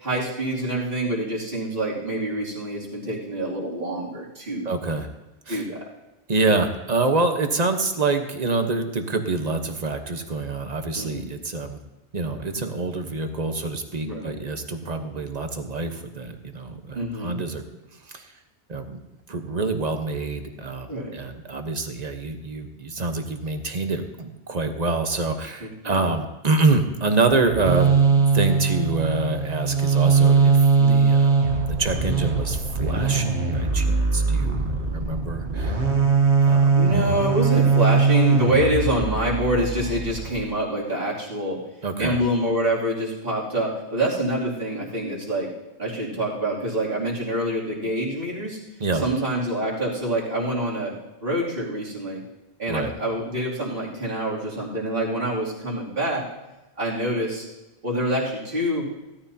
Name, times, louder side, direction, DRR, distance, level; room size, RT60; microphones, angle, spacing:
voice 1, 0.0-4.7 5.5-5.9 10.9-11.3 14.0-14.3 16.9-17.4 20.9-21.2 25.6-26.0 30.8-31.1 36.8-41.6 42.0-45.5 45.8-48.6 49.0-50.9 51.2-52.2 52.6-56.2 56.8-57.5 57.8-58.9, right 1 dB, 55° right, -5 dB, 3.1 m, -26 dB
voice 2, 4.6-5.1 5.5-5.6 6.3-11.8 12.1-17.6 17.9-18.3 18.7-19.0 19.3-31.3 31.6-34.6 34.9-35.9 36.4-36.8 41.8-42.2 48.8-49.0 52.7-52.9, right 3 dB, 40° right, 6 dB, 1.1 m, -26 dB
sound 1, 27.3-40.3, right 5 dB, 80° right, 1.6 m, -21 dB
16.5 x 13.0 x 2.8 m, 1.0 s
omnidirectional pair, 1.1 m